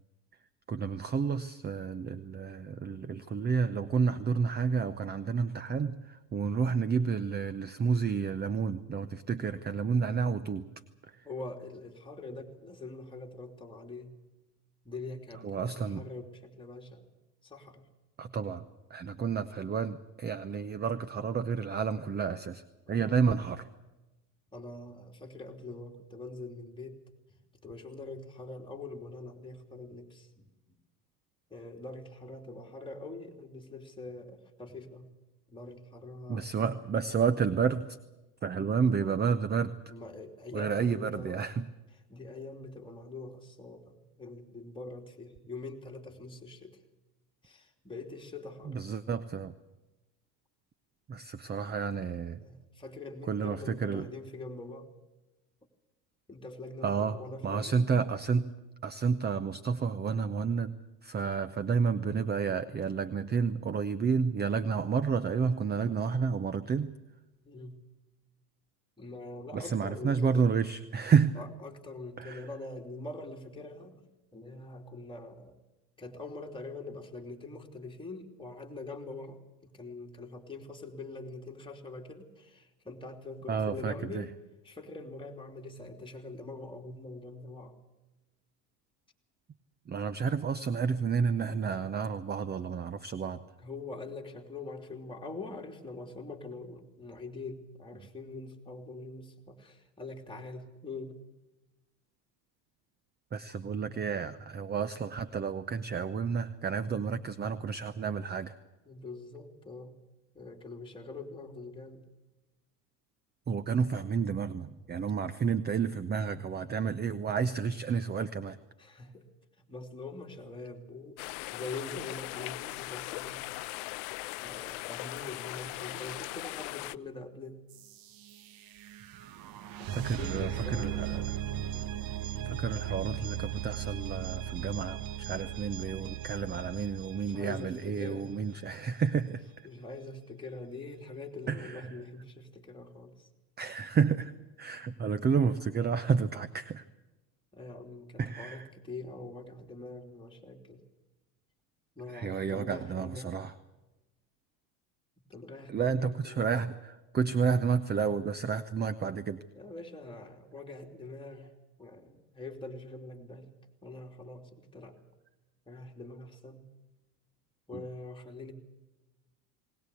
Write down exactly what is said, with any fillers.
كنا بنخلص آه، ال- ال- ال- الكلية لو كنا حضرنا حاجة أو كان عندنا امتحان، ونروح نجيب ال- السموزي ليمون، لو تفتكر كان ليمون نعناع وتوت. هو ال- الحر ده لازم له حاجة ترتب عليه. الدنيا كانت هو كانت أصلا حر بشكل بشع. صحرا. آه طبعا احنا كنا في حلوان، يعني درجة حرارة غير العالم كلها أساسا، هي دايما حر. أنا فاكر قبل ما كنت بنزل من البيت كنت بشوف درجة الحرارة الأول وبناء عليه أختار اللبس. يعني درجة الحرارة تبقى حر قوي البس لبس خفيف قوي. درجة الحرارة بس وق... بس وقت البرد في حلوان بيبقى برد برد، ما غير أي أيام برد طبعا. يعني. دي أيام بتبقى معدودة على الصوابع اللي بنبرد فيها يومين تلاتة في نص الشتاء. بقيت الشتاء حر. بالظبط. بس بصراحة يعني فاكر كل الميد ما ترم اللي افتكر كنا ال... قاعدين فيه جنب بعض. أنت في لجنة وأنا اه، وأنا في ما أصل لجنة. انت اصل انت اصل انت مصطفى وانا مهند، ف... فدايما بنبقى يا... يا اللجنتين قريبين، يا لجنة مرة تقريبا كنا لجنة واحدة او مرتين. مم. ما لا بس ما أكتر من عرفناش برضو كده. نغش. أ- أكتر من كده. لا أنا المرة اللي فاكرها اللي هي كنا كانت أول مرة تقريبا نبقى في لجنتين مختلفين وقعدنا جنب بعض. كان كانوا حاطين فاصل بين لجنتين خشبة كده. فأنت قعدت في الكرسي اه اللي فاكر جنبي. دي. مش فاكر المراقب عمل إيه ساعتها شغل دماغه أو هما جنب بعض. انا مش عارف اصلا، عارف منين ان احنا نعرف بعض ولا ما نعرفش بعض. هو قال لك شكلهم عارفين بعض أو هو عرفنا بس هما كانوا معيدين عارفين مين صحابه ومين مش صحابه. قال لك تعالى مين. بس بقول لك ايه، هو اصلا حتى لو ما كانش قومنا كان هيفضل مركز معانا، ما كناش عارف نعمل حاجة. بالظبط اه. كانوا بيشغلوا دماغهم جامد. هو كانوا فاهمين دماغنا، يعني هم عارفين انت ايه اللي في دماغك او هتعمل ايه وعايز تغش انهي سؤال كمان. بس لو هم شباب وزيهم زينا ونفس تفكيرنا فاهمين الدنيا انت بتشوف كده حد في كل ده قبل. فاكر فاكر فاكر الحوارات اللي كانت بتحصل في الجامعة، مش عارف مين بيتكلم على مين ومين مش عايز بيعمل ايه افتكرها. ومين مش مش عايز افتكرها دي الحاجات اللي الواحد ما يحبش يفتكرها خالص. انا كل ما افتكرها هتضحك. أي يا عم كانت حوارات كتيرة ووجع دماغ ومشاكل. ما هي هي وجع خدناها الدماغ خدناها. بصراحة. انت مريح لا انت ما دماغك كنتش دلوقتي. مريح، كنتش مريح دماغك في الاول، بس ريحت دماغك بعد كده. يا باشا وجع الدماغ هيفضل يشغل لك بالك. انا خلاص قلت لا. ريح دماغ احسن وخليني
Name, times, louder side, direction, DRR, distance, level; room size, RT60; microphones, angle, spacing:
voice 1, 0.7-10.7 11.2-11.3 15.4-16.0 18.2-18.6 18.9-23.7 36.3-38.0 38.4-39.8 40.5-41.7 48.7-49.5 51.1-52.4 53.3-54.1 56.8-57.2 57.4-58.5 58.8-60.8 61.0-66.9 69.5-71.4 72.2-72.4 83.5-84.2 89.9-93.4 103.3-108.5 113.5-118.6 129.9-131.3 132.4-139.4 141.5-141.9 143.6-144.3 144.6-146.8 148.2-148.7 152.1-153.5 155.7-159.4 167.7-167.8, right 6 dB, 20° right, 15 dB, 0.7 m, -30 dB
voice 2, 9.6-10.1 11.2-14.1 14.8-17.1 17.4-17.9 22.9-23.2 24.5-27.0 27.3-30.5 31.5-35.1 35.5-36.5 39.0-39.5 39.9-41.4 42.1-46.8 47.4-48.8 52.4-54.9 56.3-57.8 67.4-67.8 69.0-70.4 71.3-74.0 74.3-75.6 76.0-84.3 84.6-87.8 93.6-101.2 108.8-110.0 110.3-112.0 118.8-119.3 119.7-121.2 121.5-123.5 124.4-127.6 129.8-131.4 135.4-135.6 137.3-138.4 139.1-139.2 139.6-143.3 147.5-150.8 152.0-153.4 155.3-156.5 159.5-161.5 161.8-163.5 163.8-164.9 165.7-166.7 167.7-168.5, left 3 dB, 10° left, 0 dB, 3.0 m, -44 dB
sound 1, 121.2-126.9, left 22 dB, 65° left, 0.6 m, -39 dB
sound 2, 127.7-138.5, right 12 dB, 50° right, 1.0 m, -38 dB
20.0 x 19.0 x 8.3 m, 1.1 s
hypercardioid pair, 95°, 47 cm